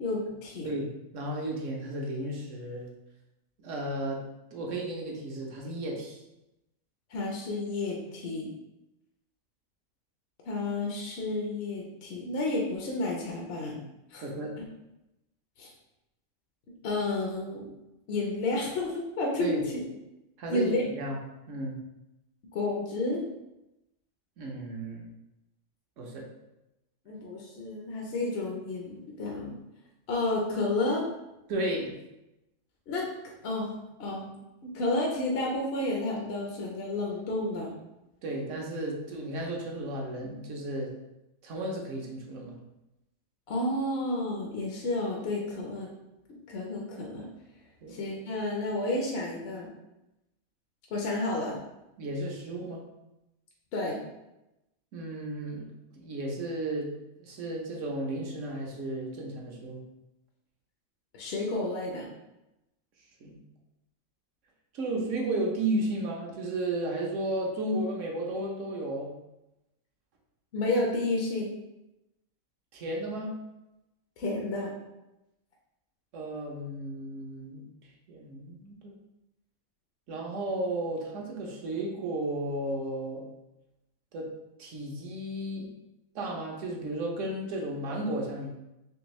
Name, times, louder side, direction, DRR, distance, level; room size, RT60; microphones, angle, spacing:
voice 1, 0.0-0.7 7.1-8.5 10.4-13.8 14.1-14.3 15.6-15.7 16.8-17.7 18.1-19.8 20.5-20.8 22.5-23.2 27.1-29.5 30.1-31.1 32.9-33.1 33.4-37.7 43.5-45.9 46.3-47.3 47.9-49.7 50.9-51.6 53.7-54.0 61.1-62.1 70.5-71.5 74.2-74.7, left 2 dB, 55° left, -1 dB, 0.7 m, -31 dB
voice 2, 0.6-2.9 3.6-4.2 4.5-6.2 14.2-14.5 19.4-19.6 20.4-21.2 21.5-21.8 24.4-25.1 26.0-26.3 31.5-31.9 38.2-40.9 41.4-42.6 47.8-47.9 52.0-52.8 54.9-55.7 56.0-56.9 57.2-59.8 63.2-63.4 64.7-69.1 72.7-73.3 76.1-77.7 78.1-78.9 80.1-83.3 84.1-84.3 84.6-85.7 86.1-88.5, right 1 dB, 65° right, 0 dB, 1.0 m, -33 dB
3.5 x 3.2 x 3.0 m, 0.94 s
omnidirectional pair, 1.5 m